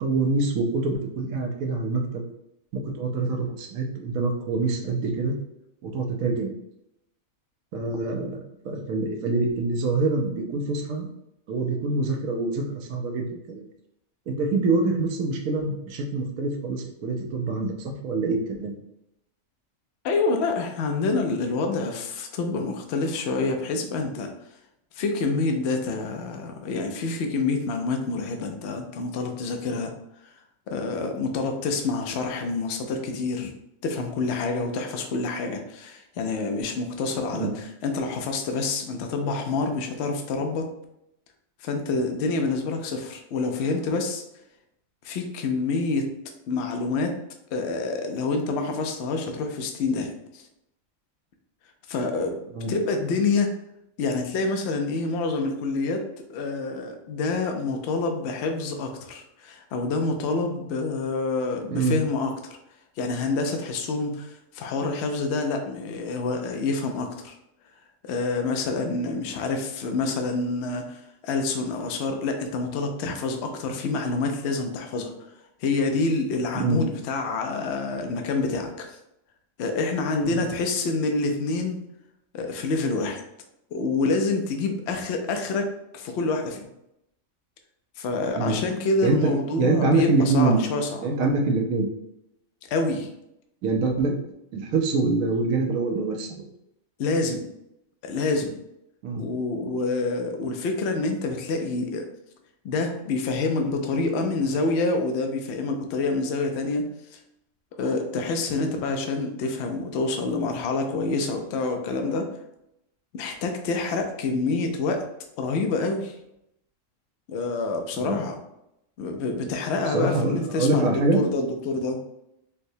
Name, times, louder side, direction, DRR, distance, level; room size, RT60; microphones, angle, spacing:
voice 1, 0.0-2.3 2.7-5.3 5.8-6.5 7.7-11.1 11.5-13.6 14.3-18.7 37.3-37.5 52.5-52.7 61.7-62.0 76.6-76.8 80.2-80.4 88.4-88.6 89.0-90.6 91.0-91.9 93.6-94.2 94.5-96.4 99.0-99.3 118.0-118.2 119.7-121.2, right 3 dB, 85° right, 2 dB, 1.0 m, -25 dB
voice 2, 20.0-24.3 25.0-29.9 30.7-33.5 33.8-40.7 41.6-44.2 45.0-46.1 46.5-47.2 47.5-50.4 51.9-52.4 52.7-53.5 54.0-62.6 63.0-67.4 68.0-75.1 75.6-79.0 79.6-81.8 82.3-83.2 83.7-85.7 85.9-86.7 88.0-90.9 92.7-93.1 97.0-97.5 98.0-98.6 99.2-102.1 102.6-107.2 107.8-112.3 113.1-115.0 115.4-116.1 117.3-118.4 119.0-122.1, left 3 dB, 65° left, 4 dB, 0.7 m, -27 dB
4.4 x 2.1 x 2.7 m, 0.81 s
omnidirectional pair, 1.4 m